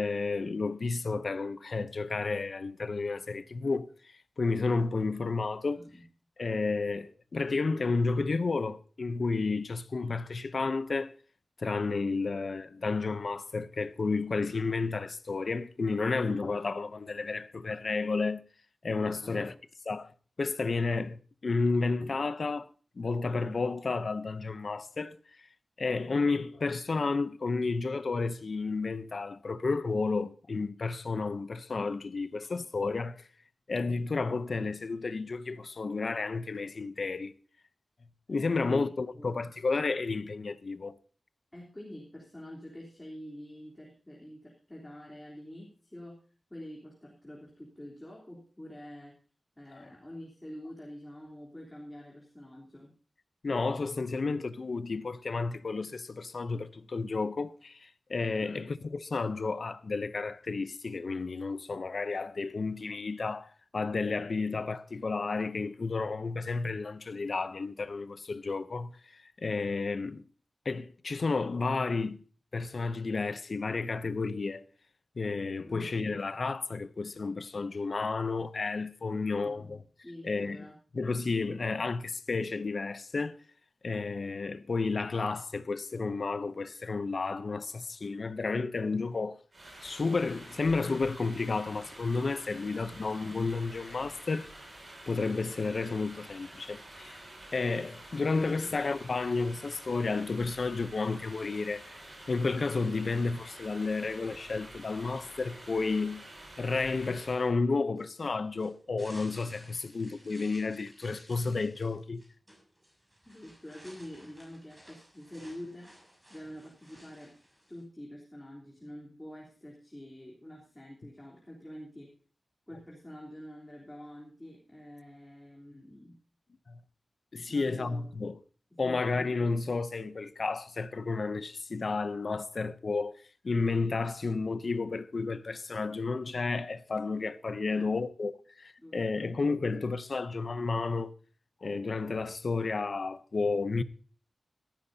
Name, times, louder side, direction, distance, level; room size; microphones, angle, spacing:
voice 1, 0.0-5.8 6.4-11.1 11.6-18.4 18.8-19.5 19.9-20.1 20.4-22.7 23.0-25.5 25.8-33.3 33.7-37.3 38.3-40.9 49.7-49.8 53.4-69.0 69.4-70.2 70.6-72.2 72.5-74.6 75.2-79.8 80.2-80.7 80.9-83.4 83.8-89.4 89.8-94.5 95.1-97.2 97.5-101.8 102.3-106.3 106.6-112.2 126.7-126.8 127.3-128.3 128.8-141.1 141.6-143.8, left 4 dB, 60° left, 0.7 m, -31 dB
voice 2, 5.7-6.0 19.2-19.5 38.5-39.4 41.5-46.2 46.5-49.1 49.6-52.9 58.4-58.7 75.6-76.2 79.1-79.8 80.0-80.7 92.6-93.3 98.6-98.8 113.2-116.0 116.3-117.3 117.7-122.1 122.7-126.2 127.5-128.1 128.8-129.5 137.7-138.0 138.8-139.3, left 1 dB, 15° left, 3.4 m, -47 dB
sound 1, 89.5-107.6, right 1 dB, 45° right, 6.2 m, -49 dB
sound 2, 108.0-117.8, equal, 20° right, 7.1 m, -56 dB
17.5 x 13.5 x 2.8 m
wide cardioid pair, 100°, 0 cm